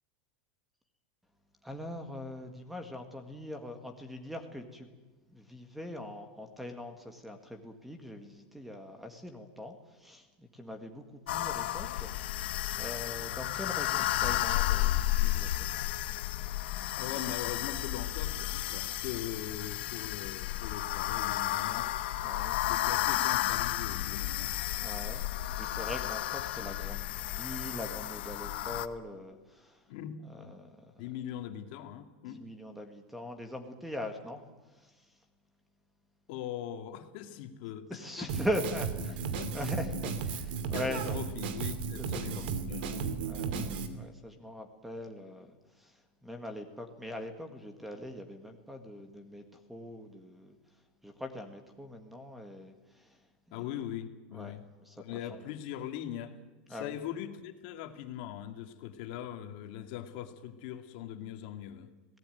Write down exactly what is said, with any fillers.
Alors, euh, dis-moi, j'ai entendu dire, euh, entendu dire que tu vivais en, en Thaïlande. Ça, c'est un très beau pays que j'ai visité il y a assez longtemps et qui m'avait beaucoup plu à l'époque. Euh, dans quelle région de Thaïlande euh, tu vis exactement? Alors malheureusement c'est dans ça, parce que pour le, pour le travail, évidemment, Ouais, c'est assez centralisé évidemment. ouais. Et c'est vrai que Bangkok, c'est la grande ville, la grande mégalopole, euh, euh, dix millions d'habitants, hein. dix millions d'habitants, des embouteillages, non? Oh, si peu. Ouais, ouais, non, Catastrophique, oui, c'est catastrophique. Ouais, ouais, ça je m'en rappelle, euh, même à l'époque. Mais à l'époque où j'étais allé, il n'y avait même pas de, de métro. De... Je crois qu'il y a un métro maintenant. Et, Ah oui, et- oui, ouais. ouais, ça n'a Il pas y a changé. plusieurs lignes, hein. Ah Ça oui. évolue très très rapidement, hein, de ce côté-là. Euh, les infrastructures sont de mieux en mieux, hein.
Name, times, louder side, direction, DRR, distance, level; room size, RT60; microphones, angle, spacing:
voice 1, 1.6-4.9 5.3-15.9 22.2-22.6 24.8-25.3 25.5-29.9 30.3-30.9 32.3-35.1 37.9-41.2 42.1-42.2 42.8-43.0 43.3-43.7 43.9-50.6 51.0-53.7 54.3-55.0 55.3-55.4 56.7-57.0, left 1 dB, ahead, 7 dB, 1.8 m, -42 dB
sound 1, 11.3-28.9, left 14 dB, 75° left, 1.2 m, -32 dB
voice 2, 16.9-21.9 22.6-24.5 29.9-30.5 31.0-32.4 36.3-38.3 39.3-39.5 40.7-43.0 43.5-43.9 53.5-54.6 55.0-56.4 56.7-61.9, left 10 dB, 55° left, 6 dB, 2.3 m, -41 dB
Drum kit, 38.3-43.9, right 5 dB, 70° right, 2.6 m, -35 dB
26.0 x 18.0 x 9.3 m, 1.2 s
supercardioid pair, 165°, 6 cm